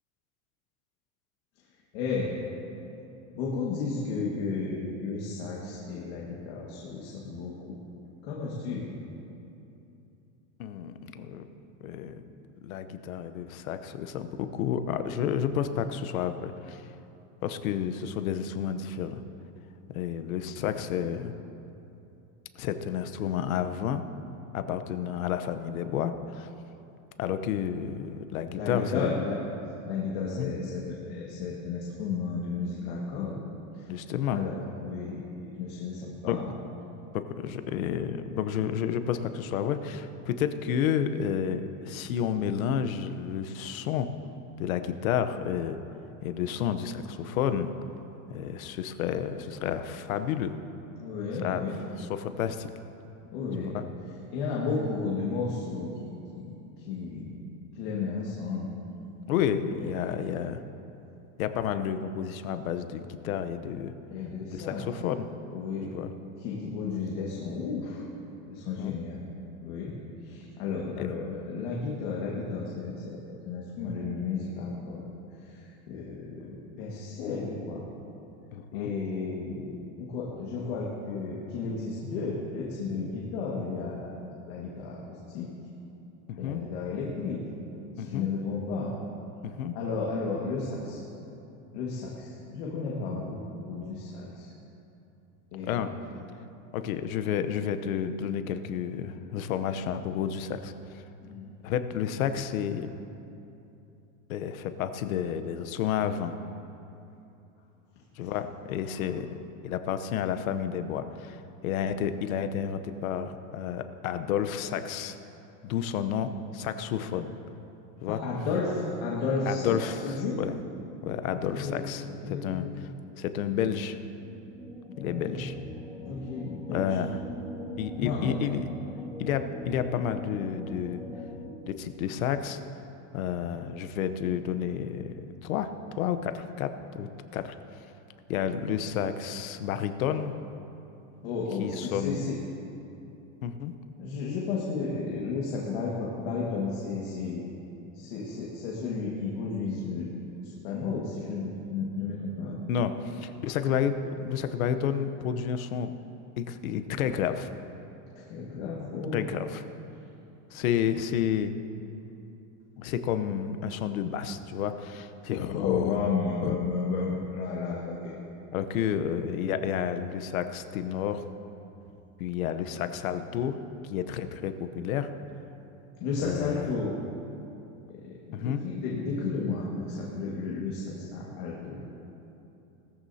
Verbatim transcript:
Eh, beaucoup disent que, que le sax et la guitare se ressemblent beaucoup. Qu'en penses-tu? Hmm, euh, euh, la guitare et le sax se ressemblent beaucoup. Ah, je ne pense pas que ce soit vrai, parce que ce sont des instruments différents. Et le sax, c'est c'est un instrument avant appartenant à la famille des bois, alors que la La guitare, c'est guitare, la, la guitare, hmm, c'est, c'est, un c'est un instrument de musique à cordes. justement. Alors, oui, ils ne se ressemblent Donc, pas. donc, je et- donc je, je, je pense pas que ce soit vrai. Peut-être que euh, si on mélange le son de la guitare euh, et le son du saxophone, euh, ce serait, ce serait fabuleux. Oui, Ça oui, soit fantastique, tu oui. vois. Il y en a beaucoup de morceaux qui, qui, qui, qui les met ensemble. Oui, il y a, il y a, il y a pas mal de compositions à base de guitare et de, Et de de ça, saxophone, tu oui, vois. qui, qui produisent des sons, ouf, des sons Mhm. géniaux. Oui. Alors, Et- alors, la guitare, la guitare, c'est, c'est un instrument de musique à cordes, euh, pincé, je crois. Mhm. Et quoi- je crois que qu'il existe deux, deux types de guitare. Il y a la guitare acoustique et la Mhm. guitare électrique, si je ne me Mhm. trompe pas. Mhm. Alors, alors, le sax, le sax, je ne connais pas beaucoup du sax. Ah, Et ok, je vais, je vais te donner quelques informations à propos du sax. En fait, le sax c'est, euh, fait partie des, des instruments à vent, tu vois, et c'est, il appartient à la famille des bois. Il a été, il a été inventé par euh, Adolphe Sax, d'où son nom saxophone, tu ah, vois. Adolphe, Adolphe Sax, tu as Adolphe, dit? ouais, ouais, Adolphe Sax, c'est un, c'est un Belge, il est belge. Ok, belge. Euh, il, il, il, Marrant. il- il y a, il y a pas mal de, de, de types de sax. Euh, je vais te donner trois, trois ou quatre, quatre ou quatre. Il y a le sax baryton Oh, oh, qui c'est, c'est, sonne. c'est- Mhm. je, je pense que le sax baryton, baryton, c'est, c'est, c'est, c'est c'est celui qui produit le, le soprano, si je ne, ne- ne me trompe pas. Non, le sax bary- le sax baryton produit un son ex- et très grave, Très grave. très Oh, grave. C'est, c'est, c'est comme un son de basse, tu vois. C'est oh, bam, bam, bam, bam, bam. Là, là, ok. alors que euh, il y a, il y a le sax ténor, puis il y a le sax alto qui est très très populaire. Le sax Euh, alto, euh, mhm. décris, dé- décris-le-moi, le, sax- le, le, le sax a- alto.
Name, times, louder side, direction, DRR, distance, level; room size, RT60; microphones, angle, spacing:
voice 1, 1.9-2.4 3.3-7.8 8.2-8.9 28.5-29.4 29.9-33.4 33.7-33.9 34.3-36.5 50.9-51.8 53.3-53.8 54.3-57.4 57.7-58.6 59.8-60.3 64.1-64.8 65.5-65.9 66.4-68.0 68.5-69.2 69.6-70.0 70.2-75.0 75.4-77.8 78.7-84.2 84.5-85.5 86.4-87.4 88.0-88.9 89.7-91.0 91.7-94.5 95.5-95.9 101.2-101.5 108.2-108.3 108.8-108.9 118.1-120.4 121.3-122.9 125.0-125.5 126.0-127.0 128.0-128.4 141.2-142.4 144.0-147.4 147.9-152.5 158.2-159.2 165.5-168.1 176.0-176.9 178.0-181.8, left 4 dB, 50° left, -4 dB, 1.8 m, -33 dB
voice 2, 10.6-11.5 11.8-12.2 12.6-16.8 17.4-19.2 19.9-21.3 22.6-24.0 24.5-26.5 27.2-29.1 30.4-30.5 33.9-34.4 36.3-36.4 37.1-44.1 44.6-45.8 46.2-47.7 48.3-50.5 51.4-52.7 53.6-53.8 59.3-60.6 61.4-63.9 64.5-65.3 65.9-66.1 68.8-69.0 71.0-71.1 78.5-78.9 86.3-86.6 88.0-88.3 89.4-89.7 95.6-95.9 96.7-101.0 101.6-102.9 104.3-106.4 108.2-109.3 109.6-115.2 115.6-117.4 118.0-118.2 119.5-120.5 121.0-122.7 123.2-124.0 125.0-125.6 126.7-127.2 127.8-128.7 129.2-131.0 131.7-132.6 133.1-135.1 135.4-137.8 138.3-140.3 141.6-142.2 143.4-143.7 152.7-155.9 156.4-157.5 159.1-159.6 160.5-161.5 162.8-166.0 166.4-166.6 168.5-171.3 172.2-173.6 173.8-175.1 176.2-176.7 178.3-178.6, left 9 dB, 80° left, 10 dB, 0.9 m, -30 dB
sound 1, 124.2-131.5, left 1 dB, ahead, 1.6 m, -41 dB
18.5 x 14.0 x 2.8 m, 2.8 s
supercardioid pair, 175°, 41 cm